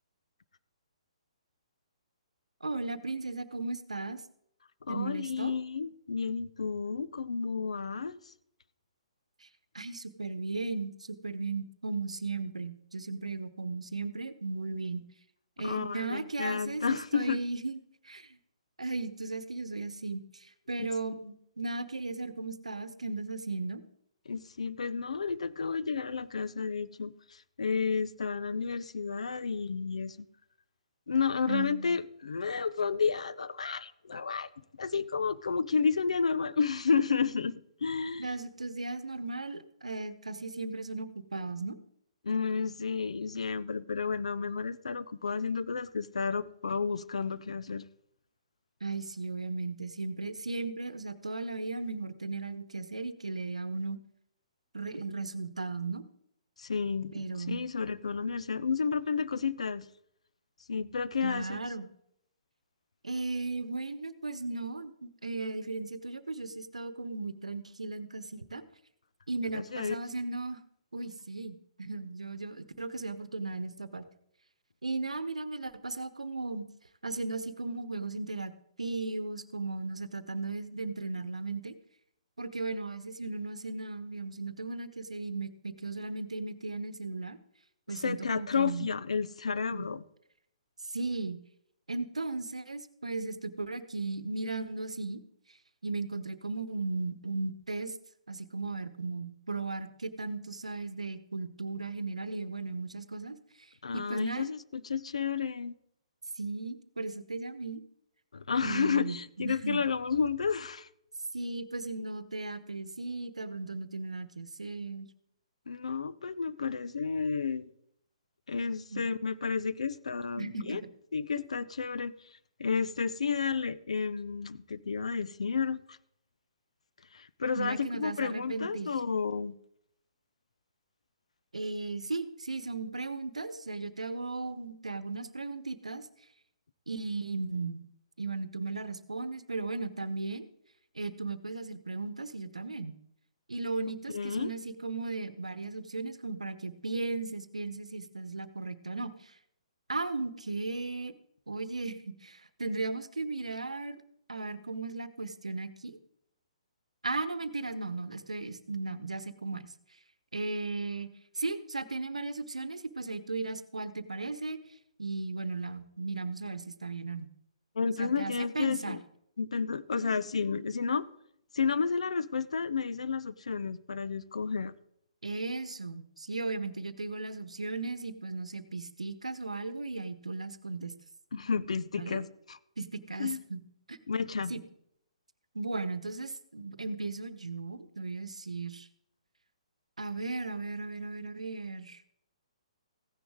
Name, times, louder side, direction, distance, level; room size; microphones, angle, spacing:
voice 1, 2.6-4.2 4.9-5.5 9.7-15.0 15.6-17.8 18.0-18.4 18.8-23.8 31.5-32.0 38.2-41.8 48.8-54.0 54.7-56.0 57.1-57.6 61.2-61.9 63.0-68.6 69.3-70.6 70.9-74.0 74.8-76.6 77.0-78.5 78.8-81.7 82.4-87.4 87.9-88.9 89.7-89.9 90.9-91.4 91.9-95.2 95.8-97.9 98.3-103.4 103.9-104.5 106.4-107.8 108.6-109.8 111.3-115.1 118.9-119.1 120.4-120.9 127.6-128.9 131.5-136.1 136.9-137.9 138.2-140.5 140.9-142.9 143.5-149.1 149.9-151.1 151.5-154.0 154.3-156.0 157.0-159.7 160.3-161.1 161.4-164.6 165.0-167.3 168.0-169.0 175.2-180.9 182.0-182.2 182.8-183.6 183.9-184.0 184.5-184.6 185.5-188.9 190.0-192.1, right 3 dB, 85° right, 0.9 m, -36 dB
voice 2, 4.8-8.3 15.6-17.4 20.8-20.9 24.3-30.2 31.1-34.5 34.8-38.4 42.2-47.9 56.6-59.8 60.7-61.6 69.5-70.0 88.0-90.0 103.8-105.7 108.3-110.9 115.7-117.7 118.5-120.8 121.1-122.1 122.6-126.0 127.1-129.5 144.1-144.5 167.8-169.0 169.4-171.1 171.5-174.7 181.3-182.6 183.2-183.4 184.1-184.5, left 5 dB, 70° left, 0.6 m, -31 dB
15.5 x 10.0 x 3.6 m
figure-of-eight pair, 130°, 3 cm